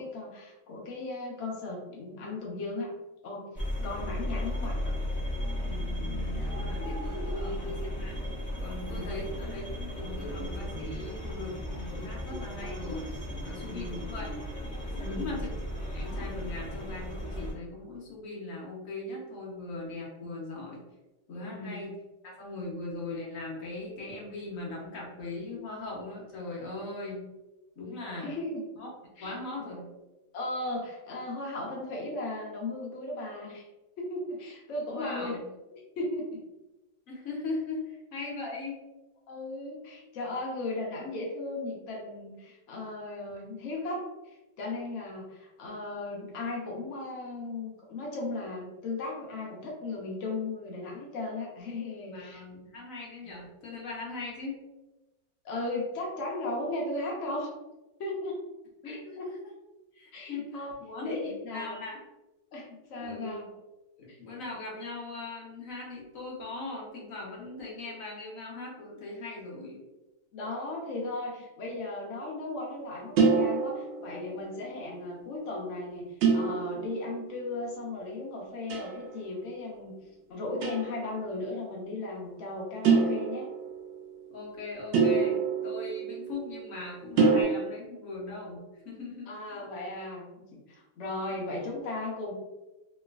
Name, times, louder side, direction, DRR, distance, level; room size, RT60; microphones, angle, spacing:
voice 1, 0.0-2.9 3.2-3.5 3.8-4.9 5.6-6.7 7.3-7.8 8.8-9.3 13.6-14.1 15.0-15.4 21.4-21.9 28.2-28.6 29.2-29.3 30.3-33.6 34.0-35.4 35.7-36.4 39.3-52.4 55.4-57.5 58.0-58.4 58.8-59.3 60.1-60.7 61.0-61.8 62.5-63.5 64.1-64.2 70.3-76.1 76.3-79.9 80.3-83.5 89.3-92.3, left 2 dB, 85° left, -3 dB, 0.6 m, -36 dB
sound 1, 3.5-17.5, equal, 5° left, 0.6 m, -35 dB
voice 2, 6.0-8.2 8.6-13.0 13.4-14.3 14.9-15.5 15.9-20.8 21.3-21.9 22.2-27.2 27.8-28.3 28.8-28.9 29.2-29.8 34.9-35.4 37.1-38.8 52.1-54.6 58.8-59.4 59.9-62.0 63.0-63.5 64.0-69.8 84.3-89.7 91.4-91.7, left 2 dB, 55° left, -3 dB, 1.0 m, -39 dB
sound 2, 73.2-74.5 76.2-77.3 78.7-79.2 80.6-81.1 82.8-84.0 84.9-86.6 87.2-87.4, right 5 dB, 75° right, 1.2 m, -26 dB
3.1 x 3.0 x 2.4 m, 1.0 s
omnidirectional pair, 2.3 m